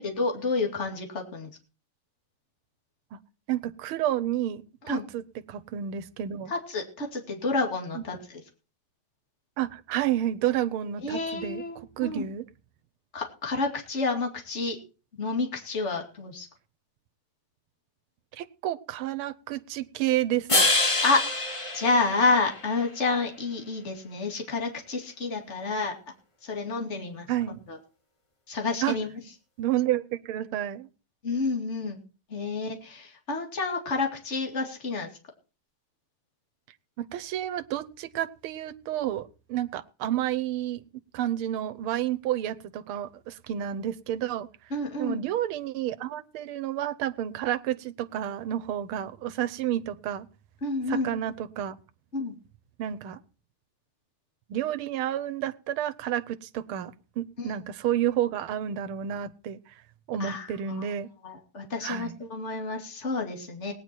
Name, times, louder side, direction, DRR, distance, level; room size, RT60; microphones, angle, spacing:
voice 1, 0.0-1.5 4.8-5.0 6.5-8.4 11.0-12.2 13.1-14.8 15.2-16.5 21.0-21.2 21.7-25.9 26.4-27.3 27.7-27.8 28.5-29.1 31.2-32.0 32.3-35.1 44.7-45.2 50.6-51.2 52.1-52.3 57.4-57.5 60.2-60.9 61.2-63.7, left 3 dB, 35° left, 2 dB, 2.6 m, -29 dB
voice 2, 3.5-4.6 4.9-6.5 7.9-8.0 9.6-12.4 18.3-20.7 27.3-27.6 28.8-29.0 29.6-30.9 37.0-40.8 41.1-44.5 45.0-50.3 50.9-51.8 52.8-53.2 54.5-59.8 60.1-61.1 61.8-62.2, right 11 dB, 85° right, 11 dB, 1.7 m, -30 dB
sound 1, 20.5-22.8, left 2 dB, 15° left, 1.3 m, -26 dB
18.5 x 9.9 x 4.5 m, 0.36 s
omnidirectional pair, 2.3 m